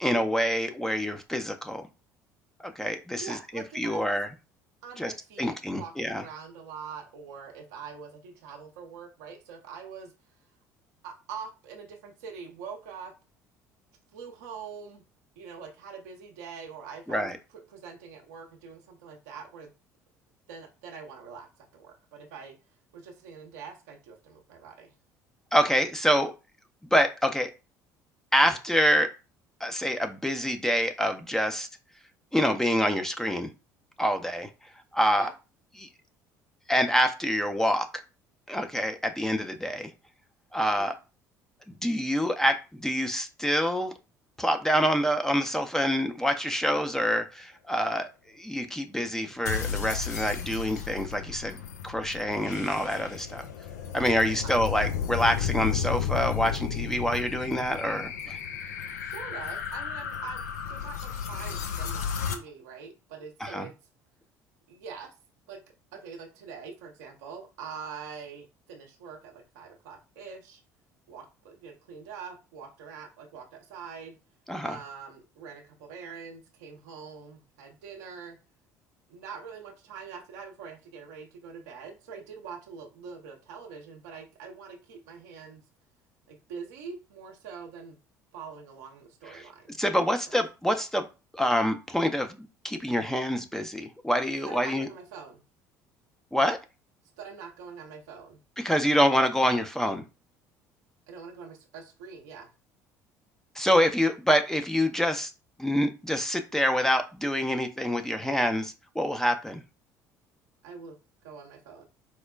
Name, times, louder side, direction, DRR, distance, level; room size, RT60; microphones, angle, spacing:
voice 1, 0.0-1.9 2.6-4.3 5.0-5.1 5.4-6.2 17.1-17.3 25.5-26.3 26.9-27.5 28.3-29.1 29.6-31.7 32.3-33.5 34.0-34.5 34.9-35.3 35.8-35.9 36.7-37.9 38.5-39.9 40.5-40.9 41.8-43.9 44.4-48.1 48.4-51.6 51.8-53.5 53.9-58.4 63.4-63.6 74.5-74.8 89.8-91.1 91.3-92.4 92.6-94.9 96.3-96.6 98.6-100.0 103.6-105.3 105.6-109.6, equal, 5° left, 6 dB, 0.5 m, -26 dB
voice 2, 3.2-4.2 4.8-10.1 11.0-13.1 14.1-15.0 15.4-17.3 17.7-19.7 20.5-22.6 22.9-24.9 35.1-35.3 40.7-40.9 54.4-54.5 59.0-63.7 64.7-65.1 65.5-70.6 71.1-74.2 74.6-78.4 79.1-85.6 86.3-88.0 88.3-90.0 90.3-90.4 94.4-95.4 97.2-98.4 101.1-102.5 110.6-111.0 111.2-111.8, right 6 dB, 70° right, 2 dB, 0.7 m, -44 dB
sound 1, 49.5-62.4, left 8 dB, 80° left, 0.4 m, -33 dB
4.3 x 2.1 x 2.3 m, 0.29 s
hypercardioid pair, 60°, 9 cm